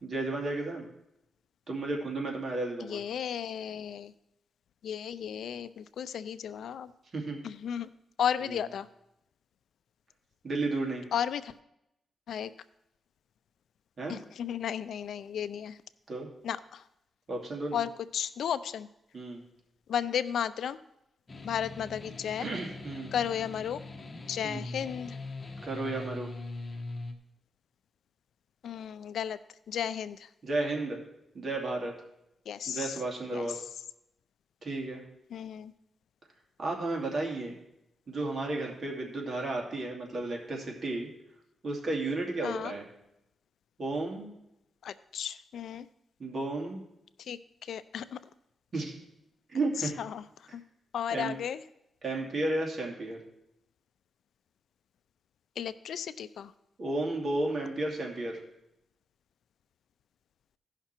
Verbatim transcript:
जयजवान जय किसान। तुम मुझे खून दो, मैं तुम्हें आजादी दूंगा। ये ये ये बिल्कुल सही जवाब। और भी दिया था। दिल्ली दूर नहीं। और भी था एक। है? नहीं नहीं नहीं ये नहीं है। तो ना ऑप्शन दो। और कुछ दो ऑप्शन। वंदे मातरम, भारत माता की जय, करो या मरो, जय हिंद। करो या मरो। हम्म गलत। जय हिंद। जय हिंद, जय भारत। यस। जय सुभाष चंद्र बोस। ठीक है। हम्म आप हमें बताइए, जो हमारे घर पे विद्युत धारा आती है, मतलब इलेक्ट्रिसिटी, उसका यूनिट क्या होता है? ओम। अच्छा। बोम। ठीक है। अच्छा और एम, आगे? एम्पियर या शैम्पियर? इलेक्ट्रिसिटी का ओम, बोम, एम्पियर, शैम्पियर।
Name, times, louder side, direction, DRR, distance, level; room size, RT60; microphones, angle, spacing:
voice 1, 0.0-0.9 1.7-3.0 7.1-7.4 8.5-8.6 10.4-11.1 14.0-14.2 16.1-16.3 17.3-17.8 19.1-19.4 22.4-23.1 24.4-24.6 25.6-26.3 30.4-31.0 31.3-31.9 32.7-33.6 34.6-35.0 36.6-37.6 38.1-41.1 41.6-42.9 43.8-44.3 46.2-46.8 48.7-48.9 49.5-49.9 51.1-51.4 52.0-53.2 56.8-58.4, right 2 dB, 50° right, 0 dB, 2.5 m, -33 dB
voice 2, 2.8-4.1 4.8-6.9 7.4-7.9 8.2-8.9 11.1-11.5 12.3-12.5 14.1-15.8 16.4-16.8 17.7-18.9 19.9-20.8 21.4-22.5 23.1-23.8 24.3-25.2 28.6-29.4 29.7-30.3 32.5-33.0 33.3-33.6 35.3-35.7 42.4-42.7 44.8-45.9 47.2-48.2 49.8-50.6 50.9-51.6 55.6-56.5, left 8 dB, 85° left, 14 dB, 0.4 m, -34 dB
sound 1, 21.3-27.1, left 2 dB, 40° left, 1.1 m, -41 dB
16.0 x 5.8 x 4.4 m, 0.85 s
cardioid pair, 85°, 0 cm